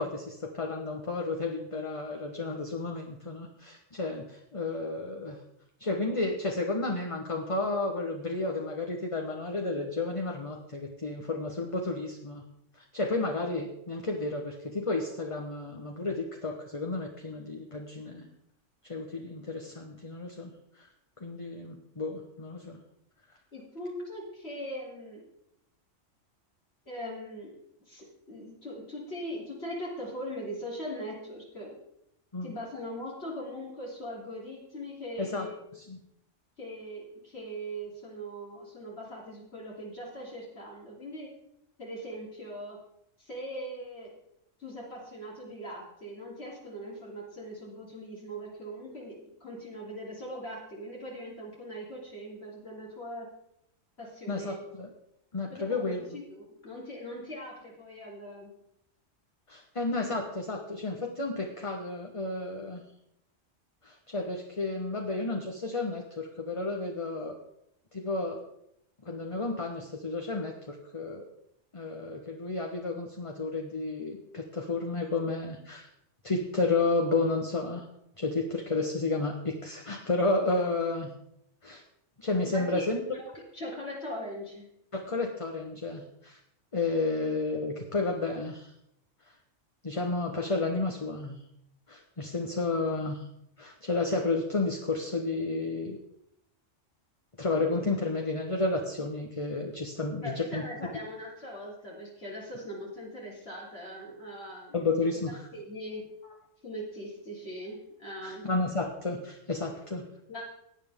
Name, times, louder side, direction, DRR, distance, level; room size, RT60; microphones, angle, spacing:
voice 1, 0.0-5.4 5.8-12.4 12.7-18.3 18.8-20.9 21.2-22.8 32.3-32.5 35.2-35.5 35.7-36.0 54.3-54.9 55.3-56.0 59.5-62.8 63.8-67.4 67.9-68.4 69.0-71.3 71.7-75.9 76.2-77.8 78.2-81.1 81.6-81.8 82.2-83.2 84.9-86.4 86.7-88.7 89.2-89.3 89.8-91.4 91.9-93.2 93.6-96.0 97.4-100.6 104.7-105.4 108.2-110.0, left 3 dB, 25° left, 2 dB, 1.2 m, -32 dB
voice 2, 23.5-25.2 26.9-27.6 27.9-31.7 32.4-35.6 36.6-41.3 41.8-42.8 43.2-44.1 44.6-53.3 54.0-54.6 55.5-58.5 82.5-82.9 83.2-83.3 83.5-84.7 100.2-104.8 105.5-106.1 106.6-108.5 110.3-110.4, equal, 55° left, -5 dB, 3.8 m, -40 dB
17.5 x 9.9 x 3.7 m, 0.77 s
omnidirectional pair, 1.3 m